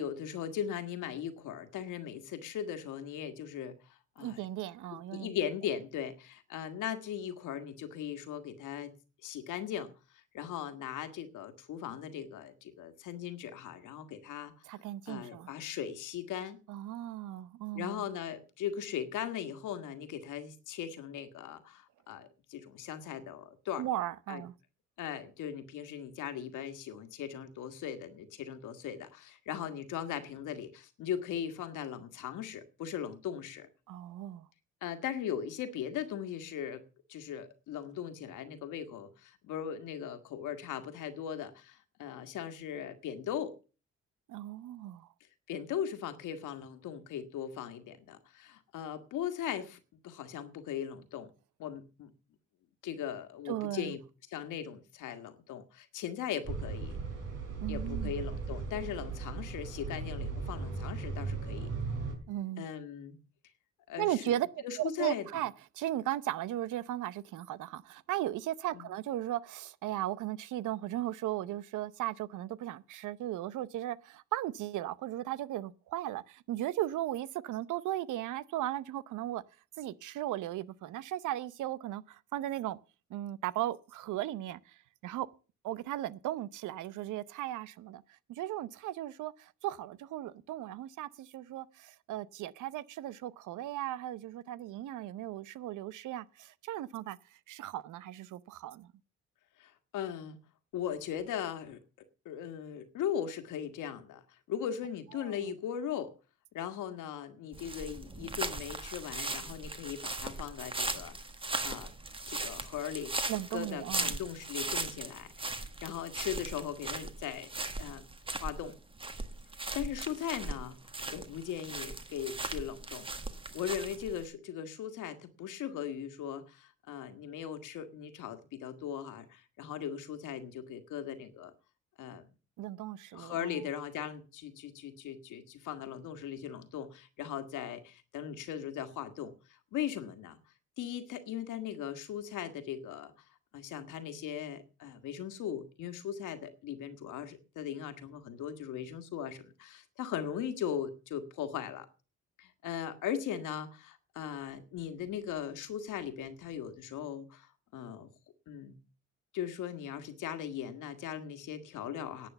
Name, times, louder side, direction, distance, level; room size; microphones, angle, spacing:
voice 1, 0.0-4.5 5.1-8.9 9.2-9.9 10.3-14.5 15.1-16.6 17.7-23.9 24.3-24.4 25.0-33.7 34.8-36.8 37.1-43.5 45.5-51.3 51.6-52.1 52.8-54.0 54.3-57.0 57.7-61.7 62.6-63.2 63.9-64.3 64.6-65.3 68.7-68.9 99.6-100.4 100.7-101.8 102.2-106.1 106.5-111.2 111.6-111.9 112.3-113.1 113.5-115.3 115.8-117.5 117.8-118.0 118.4-118.7 119.7-120.8 121.1-123.1 123.5-131.5 132.0-132.3 133.1-140.4 140.8-143.1 143.5-151.9 152.4-158.1 158.5-158.8 159.3-162.3, left 9 dB, 85° left, 1.7 m, -39 dB
voice 2, 4.2-5.3 14.7-15.5 16.7-18.0 23.8-24.5 33.9-34.5 44.3-45.1 53.5-54.0 57.6-58.1 62.3-62.7 64.0-79.4 79.8-82.8 83.1-85.3 85.6-98.9 105.2-105.5 113.3-114.2 132.6-133.7, right 13 dB, 80° right, 0.8 m, -37 dB
sound 1, 56.4-62.1, right 4 dB, 55° right, 4.7 m, -37 dB
sound 2, 107.5-124.2, right 2 dB, 15° right, 1.5 m, -38 dB
11.0 x 8.4 x 6.9 m
cardioid pair, 90°, 30 cm